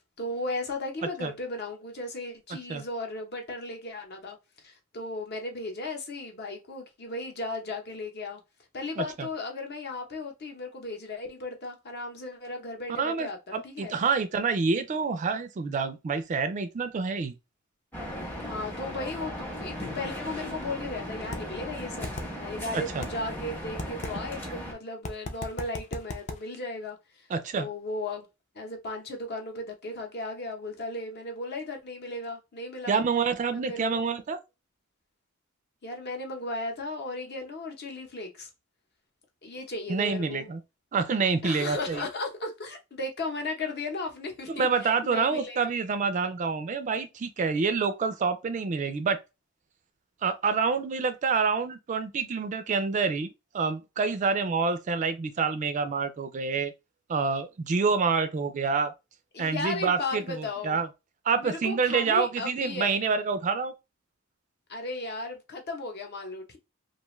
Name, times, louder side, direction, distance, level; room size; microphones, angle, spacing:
voice 1, 0.2-4.4 4.6-8.4 8.7-13.9 18.4-27.3 27.6-28.3 28.5-33.0 33.5-34.0 35.8-38.5 39.4-40.5 41.4-45.7 59.3-60.8 61.4-63.0 64.7-66.6, left 2 dB, 50° left, 0.8 m, -36 dB
voice 2, 9.0-9.3 13.0-17.3 22.7-23.0 27.3-27.7 32.9-34.4 39.9-40.6 40.9-42.0 44.5-49.2 50.2-56.7 57.1-58.9 59.4-60.9 61.3-63.7, right 5 dB, 35° right, 0.3 m, -27 dB
sound 1, 17.9-24.7, equal, 10° left, 0.7 m, -37 dB
sound 2, 21.3-21.4 22.0-22.3 23.0-23.1 23.8-24.1 25.0-26.4, left 2 dB, 35° left, 0.4 m, -34 dB
2.4 x 2.3 x 3.0 m
head